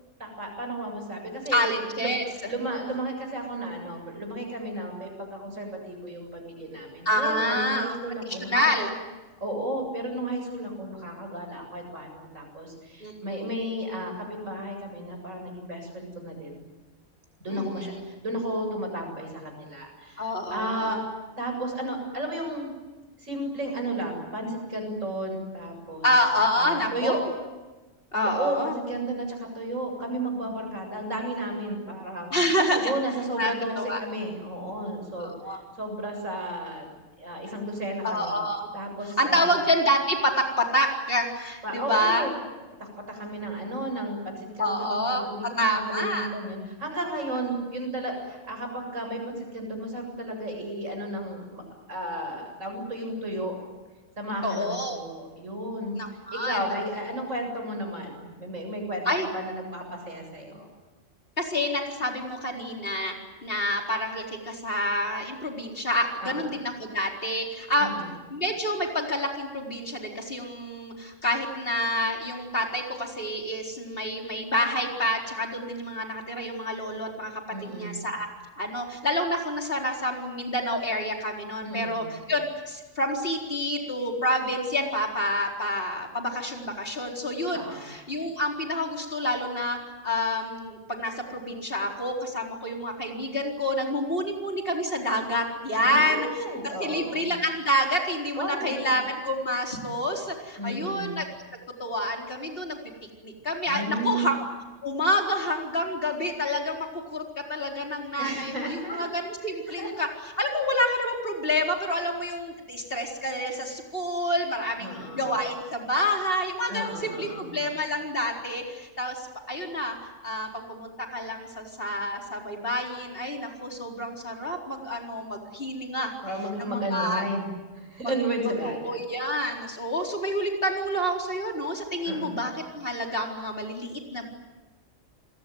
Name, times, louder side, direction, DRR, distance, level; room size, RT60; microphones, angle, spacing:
voice 1, 0.2-2.2 2.5-8.9 9.4-16.6 17.4-21.0 21.4-22.7 23.2-26.1 26.6-27.2 28.1-32.4 32.8-36.9 37.2-38.4 38.7-39.6 41.6-42.3 42.8-51.6 51.9-53.6 54.2-56.0 56.3-59.0 59.3-60.7 66.2-66.5 67.8-68.1 77.5-78.0 81.6-82.1 87.5-87.9 95.8-97.3 98.3-99.0 100.6-101.1 103.7-104.3 108.2-109.0 109.5-109.9 114.8-115.4 116.7-117.6 126.2-129.0 132.0-132.3, right 1 dB, 85° right, 3 dB, 8.0 m, -33 dB
voice 2, 1.5-2.2 7.1-8.0 8.3-8.9 13.0-13.6 17.5-18.0 20.2-21.0 26.0-27.3 28.1-28.8 32.3-32.9 33.4-33.5 33.8-34.0 35.2-35.6 38.0-38.7 39.2-42.2 44.6-45.2 45.6-46.3 54.4-55.0 56.0-56.6 59.1-59.3 61.4-63.1 63.4-67.9 68.3-78.3 78.6-89.8 90.0-96.3 96.8-101.3 101.8-102.8 103.2-104.4 104.8-107.2 107.5-110.1 110.4-120.0 120.2-126.1 126.6-127.2 128.0-128.1 128.6-134.3, left 1 dB, 45° left, 1 dB, 4.6 m, -28 dB
28.5 x 21.5 x 9.4 m, 1.2 s
omnidirectional pair, 1.3 m